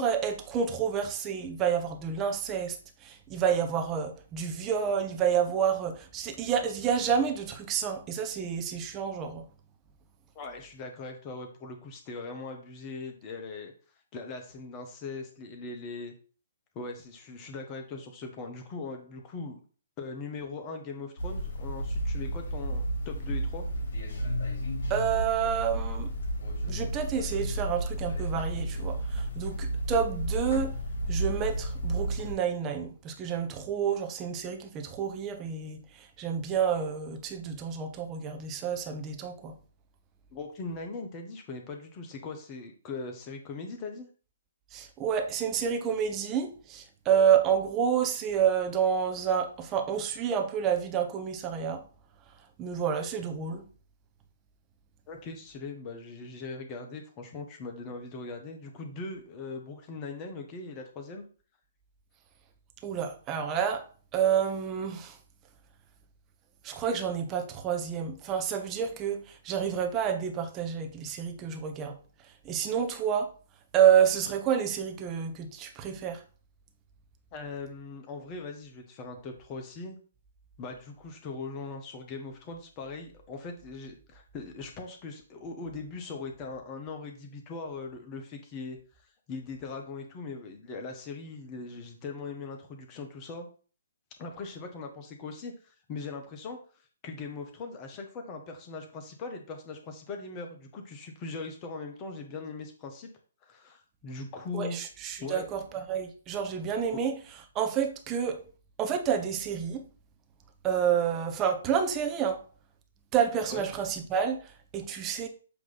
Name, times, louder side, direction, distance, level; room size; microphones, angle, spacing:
voice 1, 0.0-9.5 24.9-26.1 26.7-30.8 31.1-39.6 44.7-51.8 52.6-53.6 62.8-63.9 64.1-65.2 66.6-72.0 72.4-73.3 73.7-76.2 104.5-107.1 107.5-108.4 108.8-109.8 110.6-112.4 113.1-115.3, right 8 dB, 25° right, 1.0 m, -29 dB
voice 2, 10.3-13.7 14.1-16.1 16.7-19.6 20.0-23.6 40.3-44.1 55.1-61.2 77.3-80.0 80.6-88.8 89.3-93.5 94.2-96.6 97.0-103.1 103.4-104.8 105.2-105.5 106.9-107.0 113.5-113.7, left 3 dB, 30° left, 1.5 m, -40 dB
sound 1, 21.2-32.3, right 1 dB, 60° left, 2.1 m, -32 dB
7.7 x 3.3 x 4.0 m
figure-of-eight pair, 130°, 0 cm